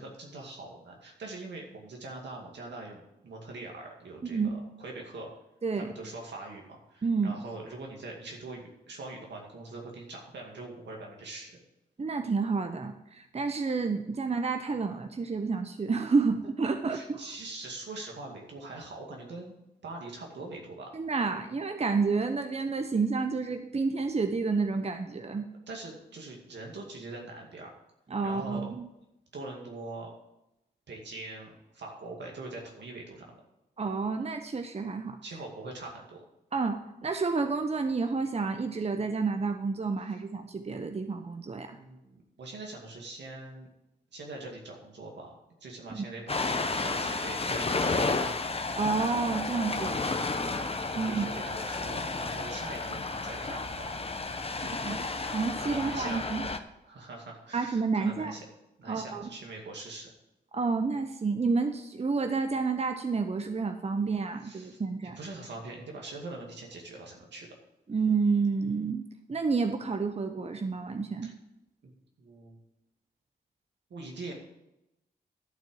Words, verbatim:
真的好难。但是因为我们在加拿大嘛，加拿大有蒙特利尔，有这个魁北克，嗯、他们都说法语嘛。嗯。然后如果你在你是多语双语的话，你工资会给你涨百分之五或者百分之十。那挺好的，但是加拿大太冷了，确实也不想去。其实说实话，纬度还好，我感觉跟巴黎差不多纬度吧。真的，因为感觉那边的形象就是冰天雪地的那种感觉。但是就是人都聚集在南边儿，然哦，后多伦多、北京、法国，我感觉都是在同一纬度上的，哦，那确实还好。气候不会差很多。嗯，那说回工作，你以后想一直留在加拿大工作吗？还是想去别的地方工作呀？嗯，我现在想的是先先在这里找工作吧，最起码先得把这个学费交上来。哦，这样子。嗯，然后下一步可能再看。长期的话呢？啊，什么南下？南下南下哦去美国试试。哦，那行，你们去如果在加拿大去美国是不是很方便啊？这个签证？也不是很方便，你得把身份的问题先解决了才能去的。嗯，那你也不考虑回国是吗？完全？嗯，不一定，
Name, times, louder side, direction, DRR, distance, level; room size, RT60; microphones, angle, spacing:
voice 1, 0.0-5.3 5.8-11.5 16.9-19.5 19.8-21.0 25.7-27.7 28.2-28.7 29.3-30.1 30.9-33.2 35.2-36.2 41.7-43.7 44.1-45.3 45.6-48.3 49.8-50.1 50.4-53.9 54.5-55.2 55.6-56.3 56.8-58.4 58.8-60.1 64.4-67.5 71.2-71.3 71.8-71.9 72.2-72.6 73.9-74.3, right 2 dB, 75° right, 0 dB, 2.3 m, -43 dB
voice 2, 4.2-4.6 5.6-5.9 7.0-7.4 12.0-17.2 20.9-25.5 28.1-28.9 33.8-35.2 36.5-41.8 45.9-46.0 48.8-50.0 51.0-51.3 54.7-56.4 57.5-58.3 58.9-59.3 60.5-65.2 67.9-71.3, right 4 dB, 35° right, 7 dB, 0.8 m, -30 dB
Ocean, 46.3-56.6, left 3 dB, 35° left, 0.9 m, -32 dB
11.5 x 4.4 x 7.8 m, 0.89 s
supercardioid pair, 45°, 18 cm